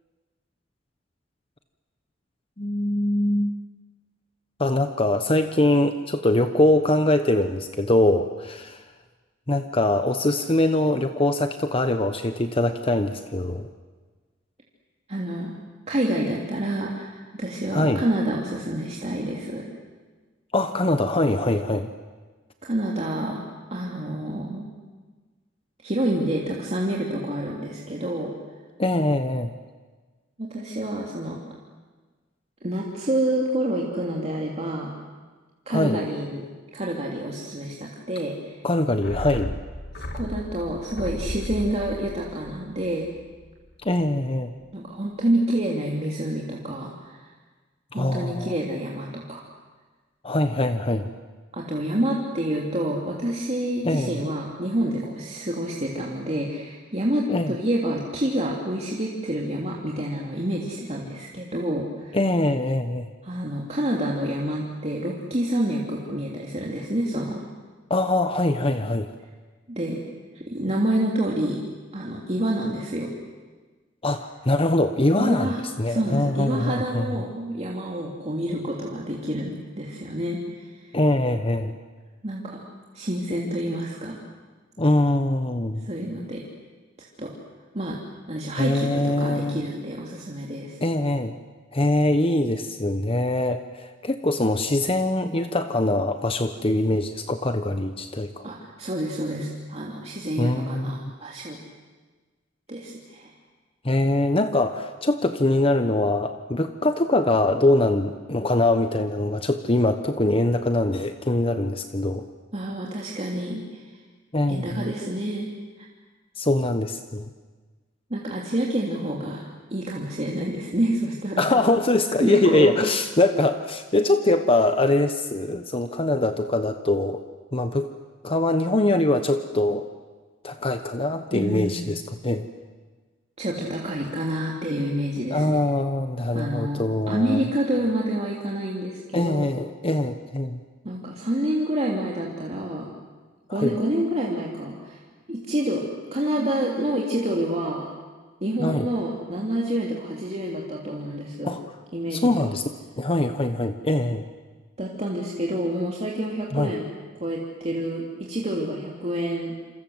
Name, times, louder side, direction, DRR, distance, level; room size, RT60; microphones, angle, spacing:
voice 1, 2.6-3.5 4.6-8.8 9.5-13.7 17.7-18.0 20.5-21.9 28.8-29.5 35.7-36.0 38.6-39.5 43.8-44.5 48.0-48.5 50.2-51.1 53.8-54.2 57.3-57.5 62.1-63.1 67.9-69.1 74.0-75.5 75.8-77.1 80.9-81.7 84.8-85.9 88.6-89.6 90.8-91.3 91.7-98.5 100.4-101.1 103.8-112.3 114.3-114.9 116.4-117.3 121.4-127.2 127.5-127.9 128.2-129.9 130.4-132.5 135.3-137.4 139.1-140.6 143.5-143.7 148.6-148.9 151.4-151.6 152.1-152.6 153.0-154.2 156.5-156.7, left 1 dB, 30° left, 8 dB, 1.1 m, -23 dB
voice 2, 15.1-15.5 15.9-19.6 22.6-23.4 23.7-24.7 25.8-28.3 30.4-31.4 32.6-34.9 35.7-36.4 36.7-38.6 39.9-43.1 44.7-47.3 47.9-49.5 51.5-62.2 63.2-67.4 69.7-70.0 70.3-71.6 71.9-73.1 75.2-75.6 75.9-80.9 82.2-82.6 82.9-84.2 85.8-86.4 87.2-87.3 87.7-88.0 88.3-90.8 98.4-101.6 102.7-103.3 112.5-113.9 114.5-115.5 115.8-115.9 118.1-121.5 122.2-122.7 131.3-131.9 133.4-135.6 136.3-136.8 137.1-139.4 140.8-142.9 143.5-145.0 145.3-145.8 146.1-147.9 148.4-151.5 151.9-152.5 154.8-156.9 157.2-159.6, right 1 dB, 35° right, -3 dB, 3.0 m, -28 dB
sound 1, 39.0-43.6 43.9-44.0, left 1 dB, 55° left, 2.2 m, -35 dB
27.5 x 27.0 x 8.0 m, 1.3 s
head